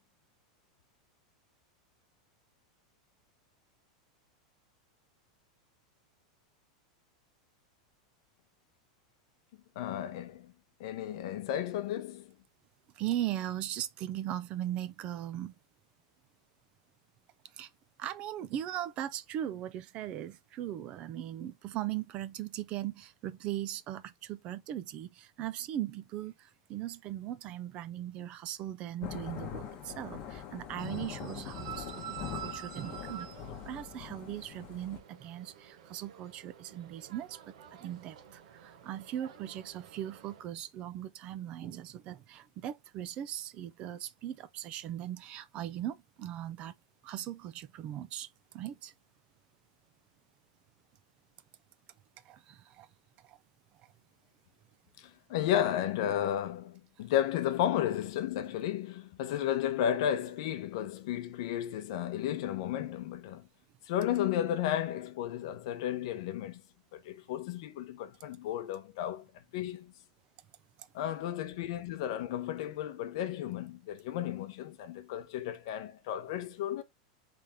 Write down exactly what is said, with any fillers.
Uh, a- any insights on this? Yeah, I was just thinking of, I mean, like, um, I mean, you know, that's true. What you said is true. I mean, performing productivity can replace uh, actual productivity. I've seen people, you know, spend more time branding their hustle than doing the work itself. And the irony shows how distorted the culture can become. Perhaps the healthiest rebellion against hustle culture isn't laziness, but I think depth. Uh, fewer projects or fewer focus, longer timelines, uh, so that depth resists uh, the speed obsession. Then, uh, you know, uh, that hustle culture promotes, right? Uh, yeah, and uh, depth is a form of resistance, actually. Hustle culture prioritizes speed because speed creates this uh, illusion of momentum. But uh, slowness, on the other hand, exposes uncertainty and limits, but it forces people to confront boredom, doubt, and patience. Uh, those experiences are uncomfortable, but they're human. They're human emotions, and a culture that can tolerate slowness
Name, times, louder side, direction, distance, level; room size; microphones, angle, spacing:
voice 1, 9.8-10.5 10.8-12.3 55.0-63.5 63.8-66.6 66.9-69.3 69.5-69.9 70.9-76.8, left 11 dB, 55° left, 0.8 m, -33 dB
voice 2, 12.9-15.5 17.5-17.7 18.0-33.3 33.6-37.5 37.8-46.7 47.0-48.3 48.5-48.9 52.2-52.9 53.2-53.4 70.8-70.9, right 12 dB, 30° right, 0.4 m, -39 dB
Thunder / Rain, 29.0-35.0, left 8 dB, 30° left, 1.0 m, -42 dB
sound 1, 30.8-40.4, right 9 dB, 75° right, 1.1 m, -49 dB
4.2 x 3.4 x 3.6 m
supercardioid pair, 165°, 4 cm